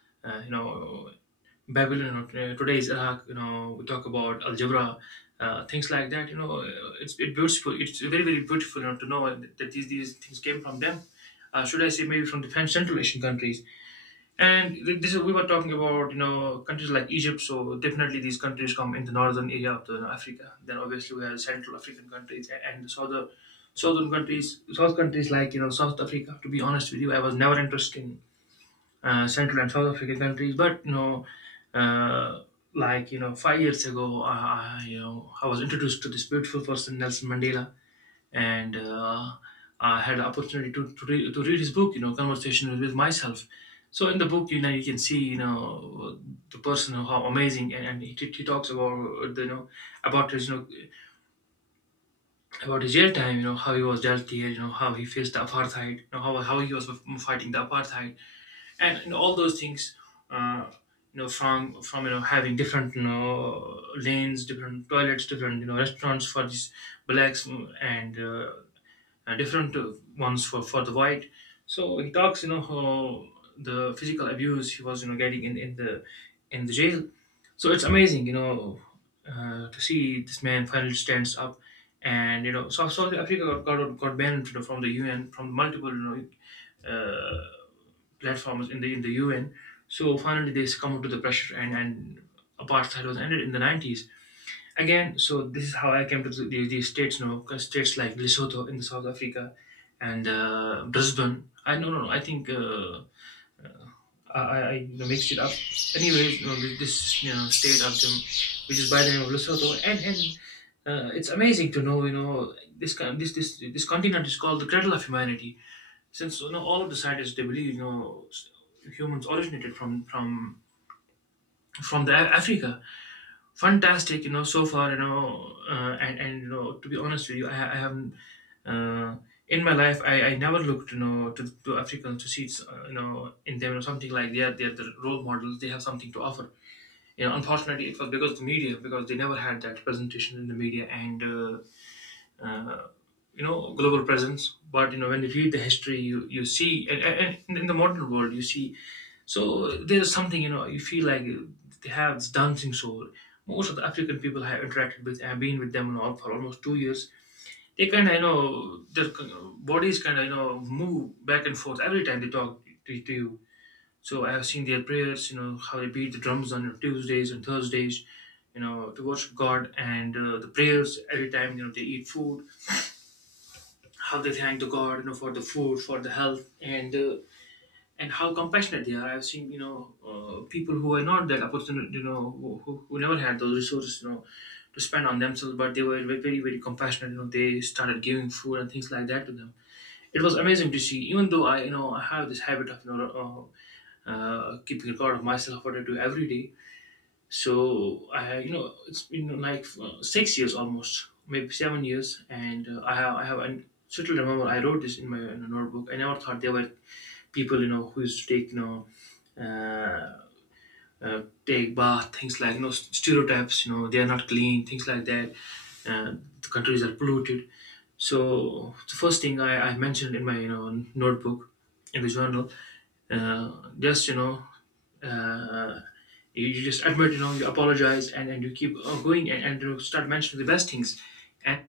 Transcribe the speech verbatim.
uh, you know, Babylon, or uh, today's Iraq. You know, we talk about algebra, uh, things like that. You know, uh, it's it beautiful. It's very very beautiful, you know, to know that that these these things came from them. Uh, should I say maybe from the Central Asian countries? And th- this is, we were talking about, you know, countries like Egypt. So definitely these countries come in the northern area of the, you know, Africa. Then obviously we have Central African countries a- and the southern southern countries, South countries like, you know, South Africa. To be honest with you, I was never interested in uh, Central and South African countries. But you know, uh, like, you know, five years ago, I, I you know I was introduced to this beautiful person, Nelson Mandela, and uh, I had the opportunity to to read, to read his book. You know, Conversation with Myself. So in the book, you know, you can see, you know, the person, how amazing, and, and he, he talks about the, you know, about his, you know, about his jail time. You know, how he was dealt here. You know, how he faced the apartheid. You know, how how he was fighting the apartheid, and, you know, all those things. Uh, you know, from from you know, having different, you know, lanes, different toilets, different, you know, restaurants for these blacks, and uh, uh, different uh, ones for for the white. So he talks, you know, how the physical abuse he was, you know, getting in in the in the jail. So it's amazing, you know, uh, to see this man finally stands up. And you know, South South Africa got got, got banned, you know, from the U N, from multiple, you know, uh, platforms in the in the U N. So finally they succumbed to the pressure, and and apartheid was ended in the nineties again. So this is how I came to the, the, these states, you know, 'cause states like Lesotho in the South Africa, and uh, Brisbane. I no no no. I think uh, uh, I, I you know, mixed it up. Anyways, you know, this this, you know, state of them, which is by the name of Lesotho, and and uh, it's amazing to know, you know, this kind this this this continent is called the cradle of humanity, since, you know, all of the scientists, they believe, you know, s- humans originated from from from the A- Africa. Fantastic, you know, so far, you know, uh, and and you know, to be honest with you, i, I haven't uh, in my life, I, I never looked, you know, to, to Africans to see it's, uh, you know, in them, you know, something like they are they're the role models, they have something to offer. You know, unfortunately it was because of the media, because they never had that presentation in the media, and uh, uh, you know, global presence. But you know, when you read the history, you you see, and, and and in the modern world you see. So there's something, you know, you feel like they have this dancing soul. Most of the African people I have interacted with, I've been with them now for almost two years. They kind of, you know, their bodies kind of, you know, move back and forth every time they talk to, to you. So I have seen their prayers, you know, how they beat the drums on Tuesdays and Thursdays, you know, to worship God, and uh, the prayers every time, you know, they eat food, how they thank the God, you know, for the food, for the health, and uh, and how compassionate they are. I've seen, you know, uh, people who are not that opportunity, you know, who, who, who never had those resources, you know, to spend on themselves, but they were very, very, very compassionate. You know, they started giving food and things like that to them. It was amazing to see. Even though I, you know, I have this habit of, you know, uh, uh, keeping record of myself, what I do every day. So I, you know, it's been like uh, six years almost, maybe seven years, and uh, I have, I have, and still remember I wrote this in my, in a notebook. I never thought there were people, you know, who used to take, you know, uh, uh, take bath, things like, you know, stereotypes, you know, they are not clean, things like that. Uh, the countries are polluted. So the first thing I, I mentioned in my, you know, notebook, in the journal, uh, just, you know, uh, you, you just admit, you know, you apologize, and, and you keep uh, going, and, and you start mentioning the best things. And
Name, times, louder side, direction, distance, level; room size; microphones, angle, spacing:
voice 1, 0.2-1.1 1.7-28.2 29.0-32.4 32.7-37.7 38.3-39.5 39.8-51.1 52.5-59.9 60.3-60.7 61.1-68.6 69.3-73.3 73.6-77.0 77.6-78.9 79.2-87.7 88.2-92.2 92.7-94.0 94.4-99.7 100.0-103.4 103.8-103.9 104.3-105.5 105.9-118.4 118.8-120.5 121.7-128.4 128.6-129.2 129.5-136.9 137.2-142.9 143.4-151.5 151.8-157.0 157.4-162.5 162.9-163.3 164.0-173.0 173.5-173.6 174.0-177.2 178.0-193.8 194.1-196.8 197.3-203.6 203.9-210.2 211.0-216.2 216.5-221.4 221.9-222.8 223.1-224.6 225.0-225.8 226.3-231.5, left 2 dB, 55° left, 1.7 m, -28 dB
sound 1, 105.0-110.4, left 9 dB, 85° left, 0.8 m, -28 dB
4.1 x 2.7 x 4.2 m
head